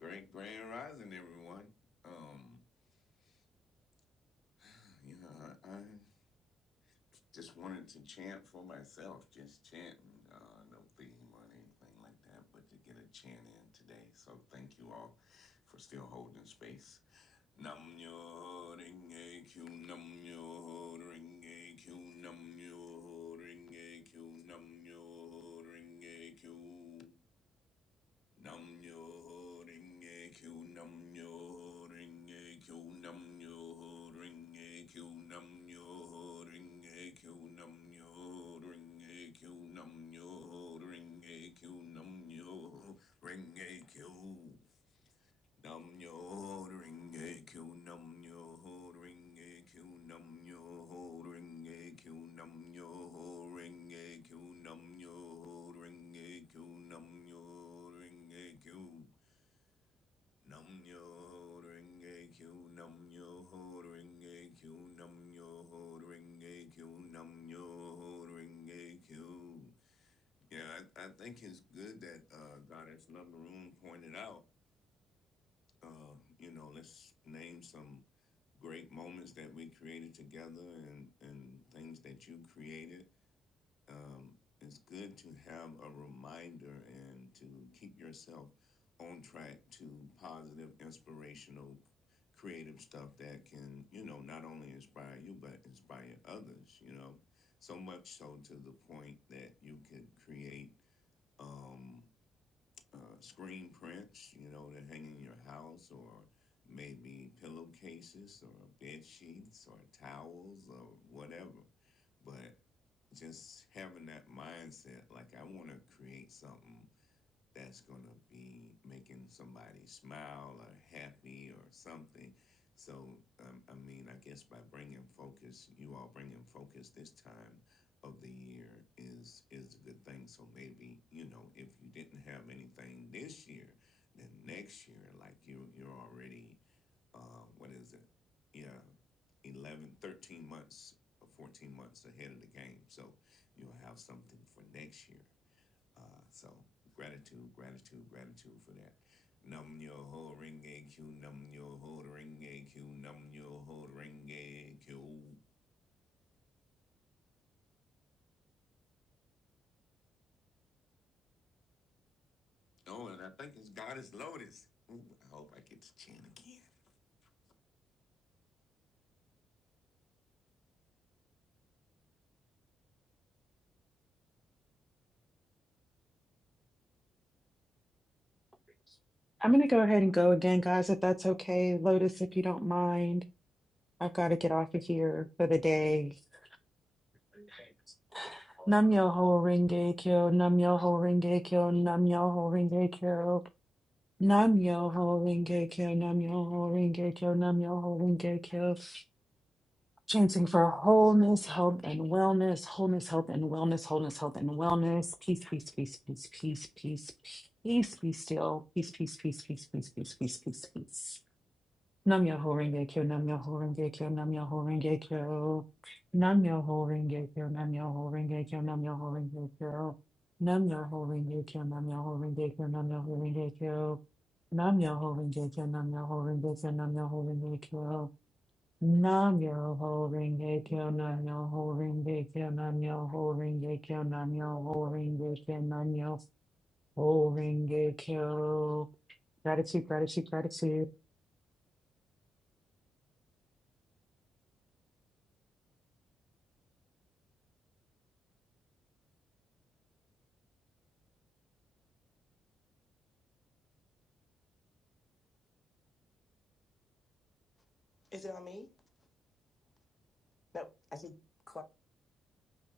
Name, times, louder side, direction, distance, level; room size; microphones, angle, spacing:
voice 1, 0.0-1.7 2.0-2.6 3.2-3.4 4.6-6.1 6.8-27.2 28.4-45.3 45.6-59.4 60.4-70.2 70.5-74.4 75.8-78.0 78.5-83.1 83.9-91.8 92.1-101.0 101.4-102.1 102.9-112.6 113.1-117.1 117.5-136.8 137.1-138.1 138.5-139.0 139.4-141.0 141.2-145.2 145.5-145.7 145.9-146.7 146.9-155.4 162.9-166.7 167.2-167.3, left 5 dB, 60° left, 0.7 m, -52 dB
voice 2, 179.4-183.2 184.0-186.2 187.3-187.7 188.1-193.4 194.2-199.0 200.1-211.2 212.1-219.9 220.4-224.0 224.5-228.1 228.8-236.2 237.0-238.9 239.4-240.9, equal, ahead, 0.3 m, -30 dB
voice 3, 258.1-258.7 260.5-261.2 261.5-261.6, left 3 dB, 30° left, 0.8 m, -45 dB
5.4 x 2.1 x 2.6 m
cardioid pair, 90°, 0 cm